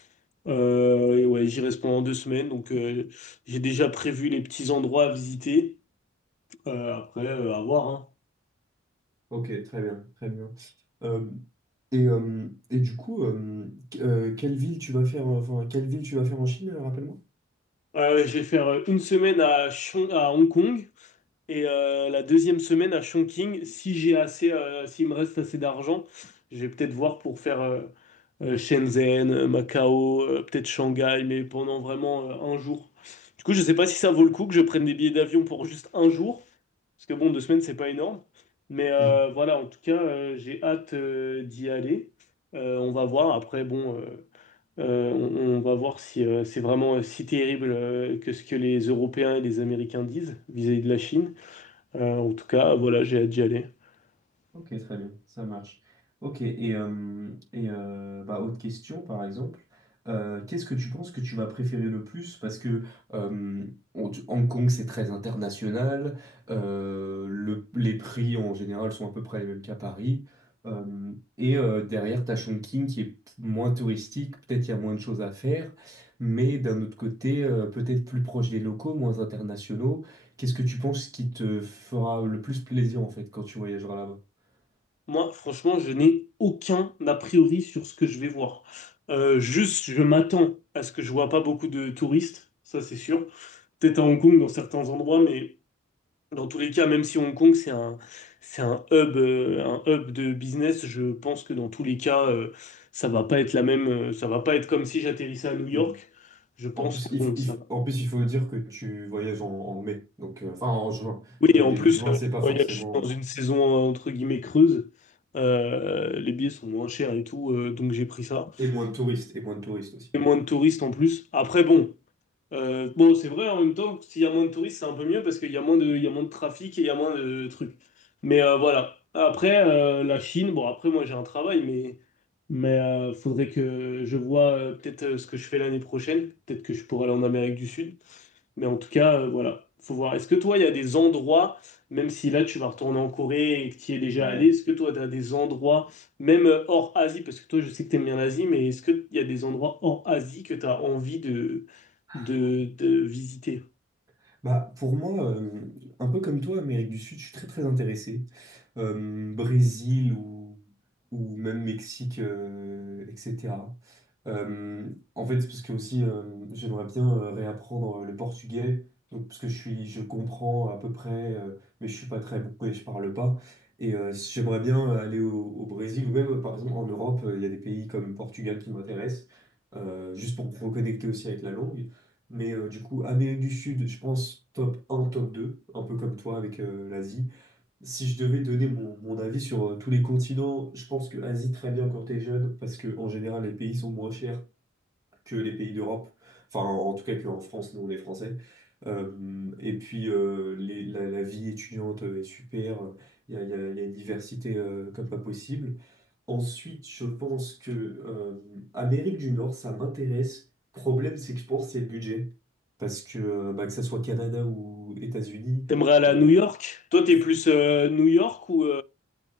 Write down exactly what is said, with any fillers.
Heu et ouais, j'y reste pendant deux semaines donc heu, j'ai déjà prévu les petits endroits à visiter. Heu, après, heu, à voir, hein. OK, très bien, très bien. Hem et hem et du coup, hem, q heu, quelle ville tu vas faire, heu, enfin, quelle ville tu vas faire en Chine, heu, rappelle-moi? Heu, je vais faire, heu, une semaine à Chong à Hong Kong et heu, la deuxième semaine à Chongqing. Si j'ai assez, heu, s'il me reste assez d'argent, je vais peut-être voir pour faire, heu heu, Shenzhen, heu, Macao, heu, peut-être Shanghai, mais pendant vraiment, heu, un jour. Du coup, je sais pas si ça vaut le coup que je prenne des billets d'avion pour juste un jour, parce que bon, deux semaines, c'est pas énorme. Mais Mmh. heu, voilà, en tout cas, heu, j'ai hâte, heu, d'y aller. Heu, on va voir après bon, heu heu, on on va voir si, heu, c'est vraiment, heu, si terrible, heu, que ce que les Européens et les Américains disent vis-à-vis de la Chine. Heu, en tout cas, voilà, j'ai hâte d'y aller. OK, très bien, ça marche. OK et hem et heu, bah, autre question, par exemple, heu, qu'est-ce que tu penses que tu vas préférer le plus? Parce que, hem, on Hong Kong, c'est très international, heu, le les prix, en général, sont à peu près les mêmes qu'à Paris, hem et heu, derrière, tu as Chongqing qui est p moins touristique, peut-être il y a moins de choses à faire, mais d'un autre côté, heu, peut-être plus proche des locaux, moins internationaux. Qu'est-ce que tu penses qui te fera le plus plaisir, en fait, quand tu voyageras là-bas? Moi, franchement, je n'ai aucun a priori sur ce que je vais voir. Heu, juste, je m'attends à ce que je vois pas beaucoup de touristes, ça c'est sûr. Peut-être à Hong Kong dans certains endroits, mais dans tous les cas, même si Hong Kong c'est un c'est un hub, heu, un hub de business, je pense que dans tous les cas, heu, ça va pas être la même, heu, ça va pas être comme si j'atterrissais à New Mmh. York. Je En pense plus, que il f bon, il f ça en plus, il faut dire que tu voyages en en mai, donc heu, enfin en juin. oui, Heu, en début plus, juin, heu, c'est pas je voyage dans forcément une saison entre guillemets «creuse». Heu, les billets sont moins chers et tout, heu, donc j'ai pris ça et moins de touristes et moins de touristes aussi. et moins de touristes en plus. Après bon, heu, bon, c'est vrai en même temps, s'il y a moins de touristes, c'est un peu mieux parce qu'il y a moins de il y a moins de trafic et il y a moins de trucs. Mais heu, voilà. Après, heu, la Chine, bon après moi j'ai un travail, mais mais heu, faudrait que je vois, heu, peut-être, heu, ce que je fais l'année prochaine. Peut-être que je pourrais aller en Amérique du Sud. Mais en tout cas, heu, voilà, faut voir. Est-ce que toi, il y a des endroits, même si là tu vas retourner en Corée et que tu y es déjà allé, Ouais. est-ce que toi tu as des endroits, même, heu, hors Asie, parce que toi je sais que tu aimes bien l'Asie, mais est-ce qu'il y a des endroits hors Asie que tu as envie de de de visiter? Bah, pour moi, hem, un peu comme toi, Amérique du Sud, je suis très, très intéressé. Hem, Brésil ou ou même Mexique, heu et cetera. Hem, en fait, c'est parce qu'aussi, hem, j'aimerais bien, heu, réapprendre le portugais, donc parce que je suis je comprends à peu près, heu, mais je suis pas très bon et je parle pas et heu, j'aimerais bien aller au au Brésil ou même, euh, par exemple, en Europe, heu, il y a des pays comme le Portugal qui m'intéressent, heu, juste pour reconnecter aussi avec la langue. Mais heu, du coup, Amérique du Sud, je pense top un, top deux, un peu comme toi avec euh, l'Asie. Si je devais donner mon, mon avis sur euh, tous les continents, je pense que Asie très bien quand tu es jeune, parce que en général les pays sont moins chers que les pays d'Europe. Enfin, en tout cas qu'en France, nous on est français. Euh, et puis euh, les- la, la vie étudiante est super, il y a, il y a- il y a une diversité euh, comme pas possible. Ensuite, je pense que euh, Amérique du Nord, ça m'intéresse. Problème, c'est que je pense que c'est le budget. Parce que, euh, bah, que ça soit Canada ou États-Unis, T'aimerais aller à New euh, York? Toi, t'es plus, heu, New York ou, heu?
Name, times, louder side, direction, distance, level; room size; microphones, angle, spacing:
voice 1, 0.5-5.7 6.7-8.0 17.9-20.9 21.5-27.9 28.4-33.2 33.4-36.4 37.1-38.2 38.7-42.1 42.5-44.2 44.8-51.7 51.9-53.7 85.1-92.4 92.7-95.5 96.3-106.0 106.6-107.6 111.4-114.9 115.3-118.5 120.1-121.9 122.5-127.7 128.2-132.0 132.5-138.0 138.6-139.6 139.9-141.6 141.9-145.9 146.2-151.7 152.1-153.6 215.7-218.8, left 4 dB, 35° left, 0.3 m, -24 dB
voice 2, 9.3-10.7 11.0-11.4 11.9-17.2 39.0-39.2 54.5-55.8 56.2-59.6 60.1-84.2 105.7-106.0 106.8-113.1 118.6-120.1 144.2-144.5 152.1-152.4 154.4-160.6 161.1-164.0 164.3-168.8 169.1-179.4 179.7-182.0 182.3-187.5 187.8-194.4 195.3-205.9 206.3-210.4 210.7-212.3 212.8-215.7 216.1-216.3, right 1 dB, 15° right, 1.8 m, -30 dB
10.5 x 3.5 x 2.8 m
head